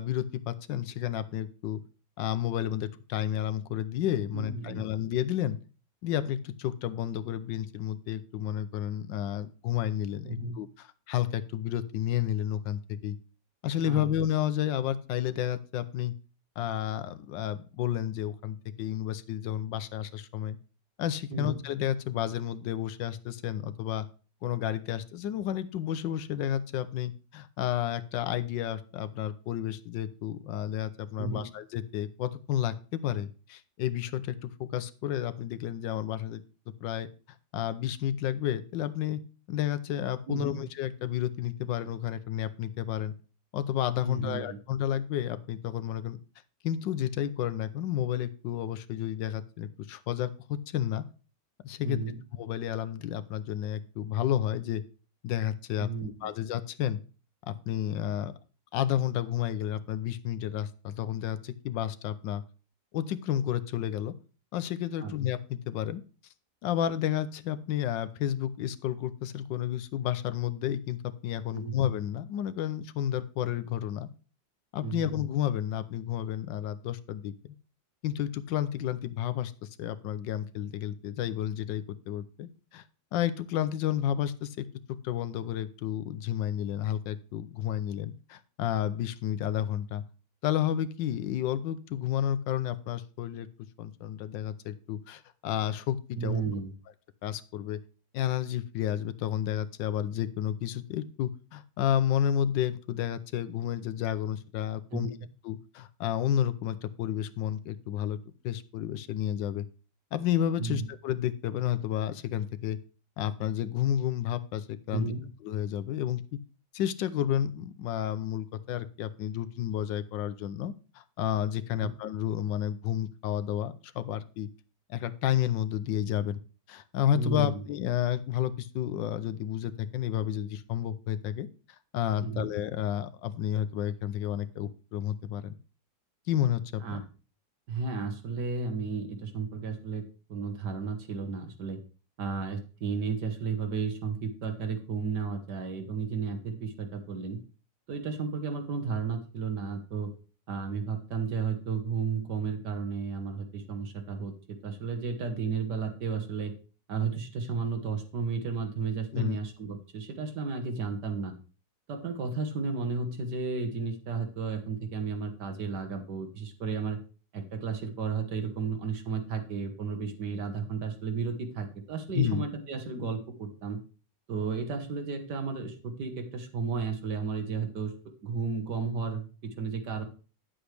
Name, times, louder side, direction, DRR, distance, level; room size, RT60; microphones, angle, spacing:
voice 1, 0.0-1.8 2.2-5.6 6.0-13.2 13.6-16.1 16.6-20.6 21.0-24.1 24.4-36.4 36.8-37.1 37.5-39.2 39.5-43.1 43.5-46.2 46.6-51.0 51.6-52.0 52.4-54.8 55.2-57.0 57.5-58.3 58.7-62.4 62.9-64.1 64.5-66.0 66.6-71.0 71.2-74.1 74.7-77.3 78.0-82.8 83.1-84.7 85.0-90.0 90.4-93.5 93.8-96.4 97.2-97.8 98.1-105.1 105.4-108.2 108.4-109.6 110.1-112.8 113.2-115.1 115.4-116.4 116.7-124.5 124.9-126.4 126.7-131.5 131.9-135.5 136.3-137.0 159.1-159.4 172.1-172.4, left 11 dB, 80° left, 13 dB, 1.3 m, -31 dB
voice 2, 4.3-4.9 10.3-10.6 13.8-14.1 21.3-21.6 31.2-31.5 40.3-40.7 44.0-44.6 51.8-52.2 55.8-56.3 65.0-65.1 71.5-71.7 74.8-75.0 96.2-96.7 104.9-105.1 110.6-110.8 114.9-115.3 121.7-121.9 127.1-127.7 132.2-132.5 136.8-137.1 137.7-140.0 140.3-141.8 142.2-147.4 147.9-150.1 150.5-156.5 156.9-161.3 161.9-167.0 167.3-173.8 174.3-177.9 178.2-180.0, right 5 dB, 65° right, 6 dB, 1.8 m, -33 dB
9.8 x 7.9 x 3.3 m, 0.36 s
omnidirectional pair, 2.0 m